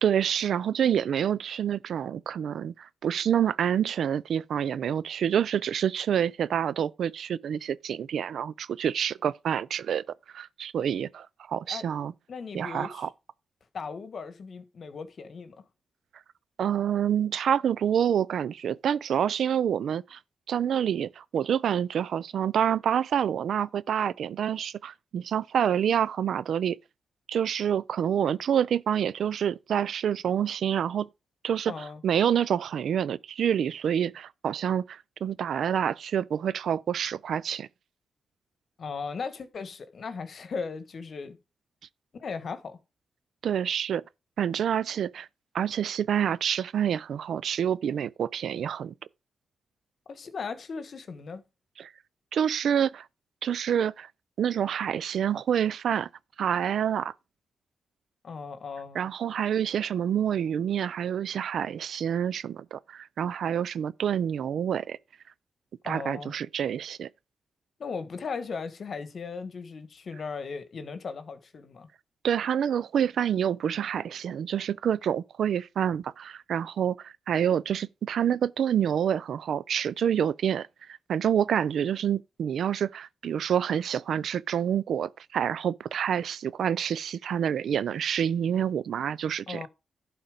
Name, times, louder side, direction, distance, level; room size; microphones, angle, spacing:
voice 1, 0.0-10.0 10.3-12.1 12.5-13.1 16.6-20.2 20.5-26.8 27.3-31.1 31.4-37.7 43.4-44.0 44.4-45.3 45.5-48.9 51.8-51.9 52.3-53.1 53.4-54.1 54.4-56.1 56.4-57.1 58.9-65.0 65.8-67.1 72.2-89.6, right 9 dB, 75° right, 0.4 m, -27 dB
voice 2, 12.3-13.0 13.7-15.6 31.7-32.0 38.8-41.4 42.1-42.8 50.1-51.4 58.2-59.1 65.8-66.3 67.8-71.9 89.5-89.7, left 5 dB, 55° left, 1.4 m, -37 dB
11.5 x 4.2 x 5.0 m
cardioid pair, 90°, 0 cm